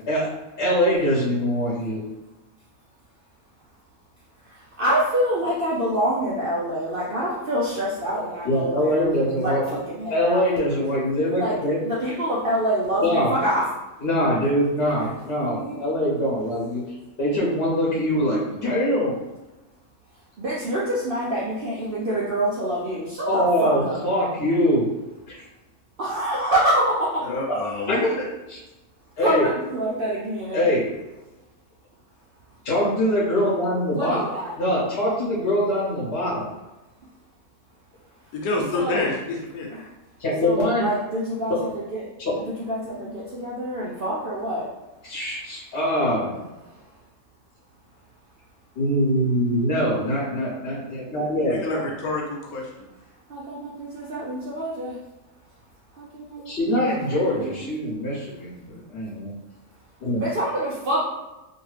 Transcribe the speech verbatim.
L A doesn't even want you. I feel like I belong in L A. Like, I don't feel stressed out when I yeah, go there. L A doesn't like, fucking L A doesn't want you. Like, like, the people of L A love no. me. Fuck off. Nah, dude. Nah, no. L A don't love you. They took one look at you and were like, damn. Bitch, you're just mad that you can't even get a girl to love you. Shut oh, the fuck, fuck you. hey, hey, talk to the girl down in the bottom. No, talk to the girl down in the bottom. You go so bad. Check so, the like, did you guys ever get? Did you guys ever get together and fuck or what? Uh. Mm, no, not not not yet. Not yet. Make it a rhetorical question. I got my princess out in Georgia. She's not in Georgia. She's in Michigan. But I don't know. Bitch, I'm gonna fuck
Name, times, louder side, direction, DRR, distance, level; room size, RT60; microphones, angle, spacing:
voice 1, 0.6-2.0 8.4-9.6 10.1-11.8 13.0-13.3 14.0-16.9 17.2-19.2 23.3-24.9 27.5-28.6 29.2-29.5 30.5-30.9 32.6-34.2 34.6-36.4 40.2-40.9 42.2-42.3 45.0-46.4 48.7-51.8 56.5-59.3 60.0-60.2, equal, 55° left, -5 dB, 0.8 m, -23 dB
voice 2, 4.8-10.4 11.4-11.5 11.8-13.6 15.5-15.7 20.4-24.1 26.0-27.1 29.2-30.6 33.9-34.5 38.7-39.1 40.4-42.0 42.4-44.6 53.3-54.9 56.0-57.6 60.1-61.0, right 1 dB, 80° right, -7 dB, 0.5 m, -26 dB
voice 3, 27.2-28.0 38.3-39.7 51.1-52.9, left 2 dB, 85° left, -1 dB, 1.1 m, -28 dB
2.6 x 2.3 x 3.1 m, 1.0 s
omnidirectional pair, 1.6 m